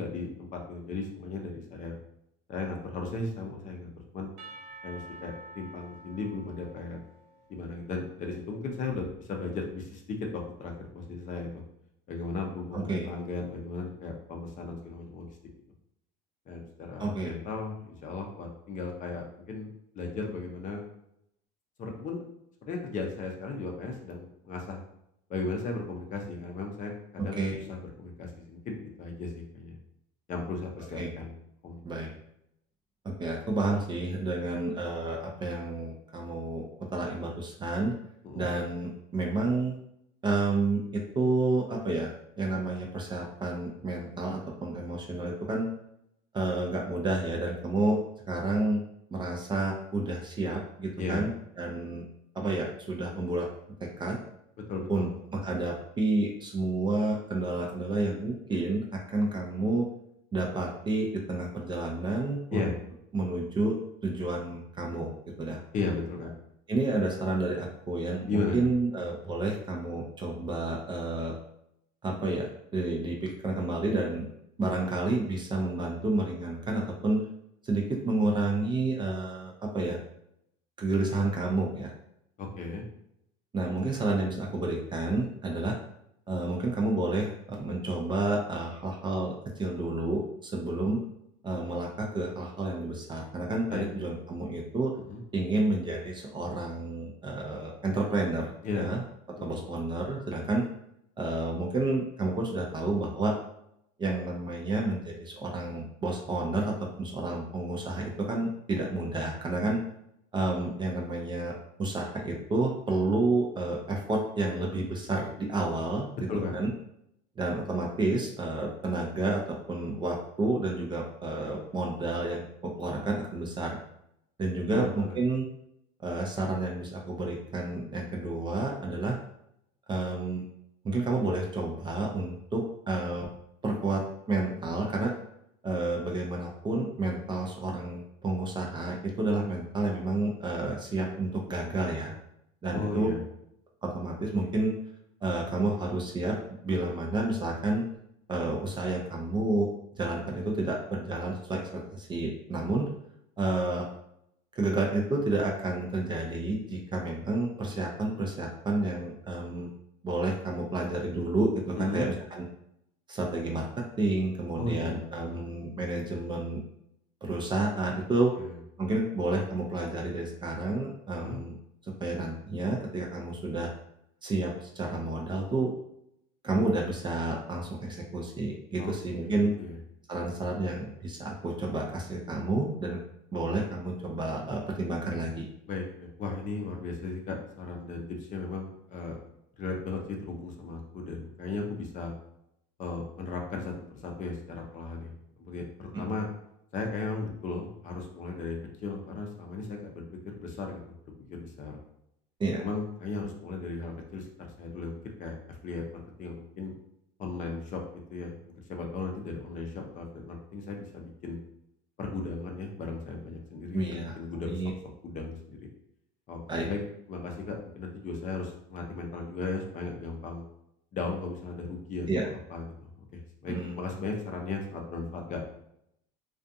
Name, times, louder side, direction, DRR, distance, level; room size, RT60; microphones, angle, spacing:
voice 1, 0.0-2.0 2.5-4.3 4.8-7.0 7.5-11.6 12.1-15.3 16.5-19.7 19.9-20.8 21.8-22.2 22.6-24.8 25.3-27.4 27.7-29.8 30.3-31.3 31.6-31.8 38.2-38.5 51.0-51.3 54.7-55.1 62.5-62.7 65.7-66.3 68.3-68.7 82.4-82.9 93.7-93.9 95.0-95.2 98.6-98.9 99.4-99.6 116.3-116.5 124.7-125.2 142.7-143.2 161.8-162.1 164.6-165.4 168.4-168.6 171.1-171.4 178.8-178.9 179.2-179.8 185.7-189.2 189.6-192.1 192.8-193.7 194.0-195.1 195.4-196.3 196.7-200.8 201.3-201.8 202.6-204.3 204.6-205.4 205.6-206.7 207.2-207.8 208.1-208.4 208.7-211.4 212.0-214.6 215.0-215.6 216.3-216.8 217.1-220.4 220.9-222.7 223.1-225.4, left 3 dB, 35° left, 2 dB, 0.5 m, -36 dB
Percussion / Church bell, 4.4-8.3, right 2 dB, 85° right, 0.7 m, -49 dB
voice 2, 12.7-13.1 17.0-17.3 27.2-27.6 31.0-31.1 31.8-32.1 33.0-36.6 36.9-37.9 38.3-39.8 40.2-45.7 46.3-48.0 48.3-48.8 49.1-51.3 51.6-52.0 52.4-53.5 53.8-54.2 54.9-58.8 59.1-59.8 60.3-62.7 63.1-65.1 65.4-65.6 66.7-71.3 72.0-74.3 74.6-77.2 77.6-80.0 80.8-81.9 83.5-85.7 86.3-89.3 89.6-91.0 91.4-94.9 95.3-99.0 99.4-100.7 101.2-103.3 104.0-109.8 110.3-116.1 116.5-116.7 117.4-123.8 124.4-125.5 126.0-129.2 129.9-130.4 130.8-133.3 133.6-134.0 134.3-135.1 135.6-142.1 142.6-143.1 143.8-144.7 145.2-146.4 146.6-147.8 148.3-149.7 150.0-152.9 153.4-153.9 154.5-159.7 160.0-162.4 163.1-166.6 167.2-168.4 168.8-171.6 172.0-173.7 174.2-175.7 176.4-179.5 180.1-183.0 183.3-185.5 195.9-196.0 202.4-202.6 213.7-214.1 214.5-214.7 216.5-216.7 222.1-222.2 223.5-223.8, right 2 dB, 20° right, 0 dB, 0.4 m, -30 dB
2.4 x 2.3 x 2.6 m, 0.75 s
supercardioid pair, 120°, 21 cm